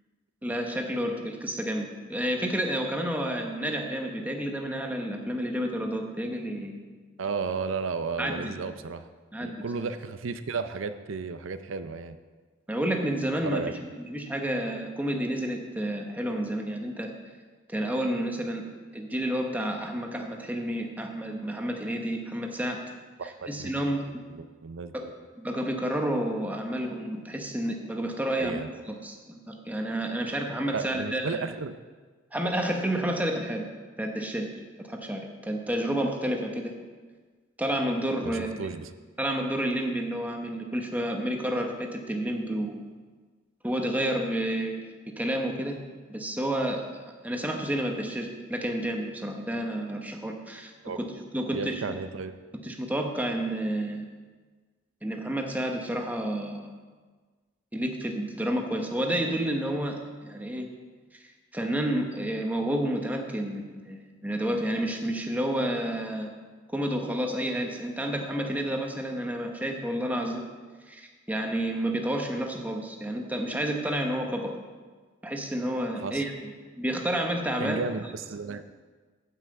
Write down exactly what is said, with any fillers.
لا شكله القصه جامد، آه، فكره، وكمان هو ناجح جامد، بيتهيألي ده من اعلى الافلام اللي جابت ايرادات بيتهيألي. اه، آه، لا لا، هو هو عدي لذيذ قوي بصراحه. عدي كله ضحك بصراحه. خفيف كده، وحاجات وحاجات حلوه يعني. انا بقول لك من زمان ما فيش ف ما فيش حاجه كوميدي نزلت آه، حلوه من زمان يعني. انت كان اول من مثلا الجيل اللي هو بتاع احمد احمد حلمي، احمد محمد هنيدي، محمد سعد، احمد تحس انهم مكي والناس دي. بقوا بيكرروا اعمالهم، تحس ان بقوا بيختاروا اي اعمال حقيقه. خلاص. يعني انا أنا مش عارف محمد لا، سعد ده. بالنسبه لي اخر. محمد اخر فيلم محمد سعد كان حلو، بتاع الدشاش ما اضحكش عليك، كان تجربه مختلفه كده. طلع من ما الدور شفتوش بصراحه. طلع من الدور الليمبي اللي هو عامل كل شويه عمال يكرر في حته الليمبي، وهو اتغير ب- في كلامه كده. بس هو انا سمعته سينما الدشاش ده، لكن جامد بصراحه، ده انا ارشحه لك. ما هو كنتش ما بيحكي كنتش عن ايه طيب؟ كنتش متوقع ان ان محمد سعد بصراحه يليك في الدراما كويس. هو ده يدل ان هو يعني ايه، فنان آه، موهوب ومتمكن من من ادواته يعني. مش مش اللي هو كوميدي وخلاص اي هلس. انت عندك محمد هنيدي ده مثلا، انا شايف والله العظيم يعني ما بيطورش من نفسه خالص يعني. انت مش عايز تقتنع ان هو كبر، بحس ان هو ايه، حصل. بيختار اعمال كان تعبانه. جامد بس زمان.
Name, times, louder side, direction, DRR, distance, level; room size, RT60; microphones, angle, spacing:
voice 1, 0.4-6.7 8.2-8.5 9.3-9.6 12.7-17.1 17.7-18.6 18.9-22.8 23.2-24.1 24.9-25.1 25.4-28.6 28.9-31.3 32.3-33.7 34.0-34.5 34.9-36.7 37.6-38.5 39.2-42.8 43.6-44.9 45.2-45.8 46.1-52.0 52.6-54.1 55.0-56.7 57.7-60.7 61.5-66.3 66.7-70.4 70.9-74.6 75.2-76.5 76.8-77.8, right 1 dB, 10° right, 2 dB, 1.0 m, -30 dB
voice 2, 7.2-9.1 9.4-12.2 13.4-13.7 23.2-23.7 24.3-25.1 28.3-28.7 30.7-31.7 38.2-38.9 50.8-51.0 51.5-52.3 76.0-76.2 77.6-78.7, right 4 dB, 75° right, 11 dB, 0.5 m, -33 dB
9.3 x 5.8 x 7.7 m, 1.4 s
head